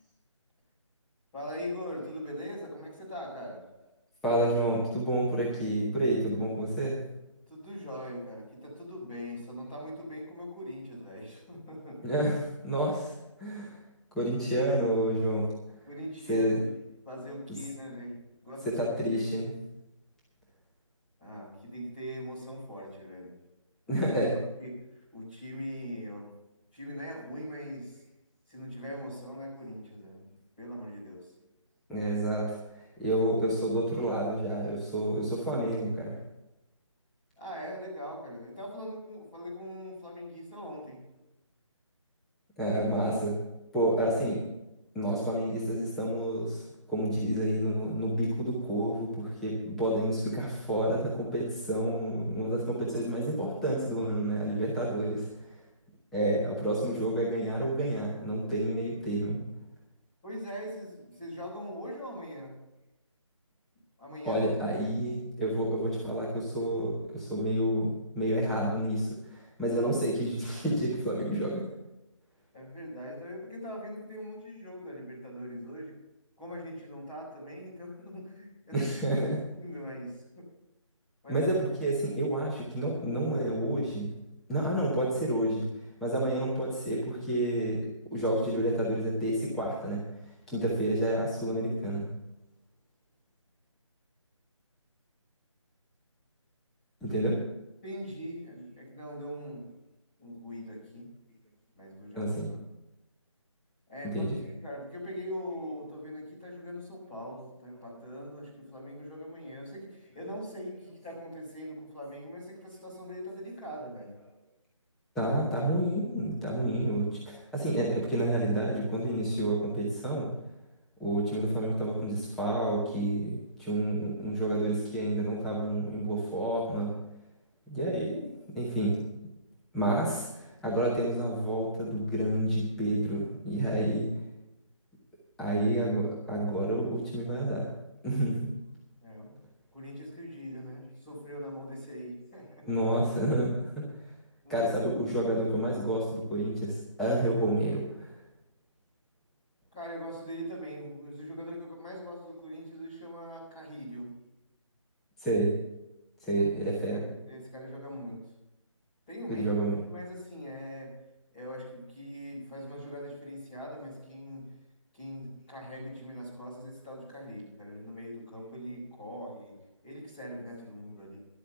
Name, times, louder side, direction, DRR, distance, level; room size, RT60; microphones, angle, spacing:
voice 1, 1.3-3.6 7.5-12.0 15.8-16.6 17.0-18.8 19.1-19.3 21.2-23.3 23.9-24.0 24.6-26.3 26.7-28.0 28.5-30.3 30.6-31.3 37.4-41.0 60.2-62.6 64.0-64.5 72.5-76.0 76.4-78.8 79.5-80.5 81.2-81.5 97.8-99.7 100.2-101.1 101.7-102.7 103.9-104.2 104.6-114.2 139.0-139.4 139.7-142.8 144.4-144.7 149.7-154.2 156.4-156.5 156.9-158.3 159.1-159.5 159.8-161.0 161.3-164.5 164.9-171.2, equal, 20° left, -6 dB, 4.8 m, -41 dB
voice 2, 4.2-7.0 12.0-13.8 14.1-15.5 16.3-16.6 17.5-17.6 18.6-19.5 23.9-24.4 31.9-36.2 42.6-43.4 43.7-44.4 44.9-55.5 56.1-59.4 64.2-71.6 78.7-79.4 81.3-84.1 84.5-85.6 86.0-87.8 88.1-90.0 90.5-92.1 97.0-97.4 102.1-102.5 104.0-104.4 115.1-120.3 121.0-126.9 127.7-128.3 128.5-129.0 129.7-134.1 135.4-137.7 138.0-138.5 142.7-143.9 144.5-148.1 155.2-155.5 156.2-157.0 159.3-159.8, right 1 dB, ahead, -7 dB, 0.9 m, -29 dB
12.0 x 8.5 x 7.0 m, 0.95 s
figure-of-eight pair, 170°, 17 cm